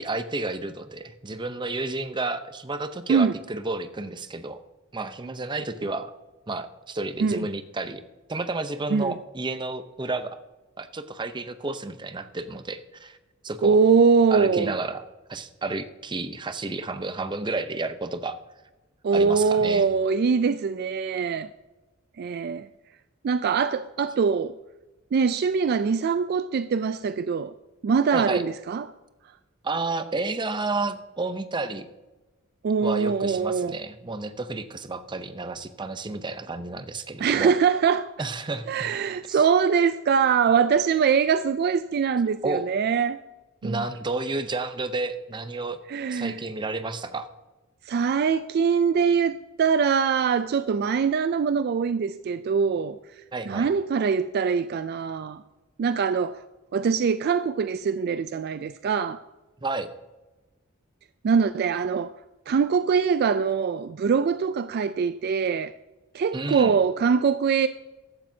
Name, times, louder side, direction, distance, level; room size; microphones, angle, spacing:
voice 1, 0.0-4.6 4.9-6.1 6.5-8.0 8.3-10.4 10.8-13.2 13.4-13.8 14.3-18.4 19.1-19.9 28.1-28.4 29.6-31.9 32.8-37.5 38.2-38.9 39.3-39.4 42.4-42.7 43.6-45.8 46.1-47.3 53.3-53.7 59.6-59.9 66.3-66.8, right 3 dB, 20° right, 0.7 m, -31 dB
voice 2, 13.6-14.7 19.0-21.5 22.2-22.7 23.2-24.6 25.1-27.5 27.8-28.8 32.6-33.8 37.2-38.1 38.7-43.2 43.6-43.8 45.9-46.4 47.9-53.0 53.5-55.4 55.8-56.4 56.7-59.2 61.2-62.1 62.5-65.7 66.1-67.7, right 6 dB, 50° right, 0.3 m, -23 dB
15.0 x 12.0 x 2.7 m
head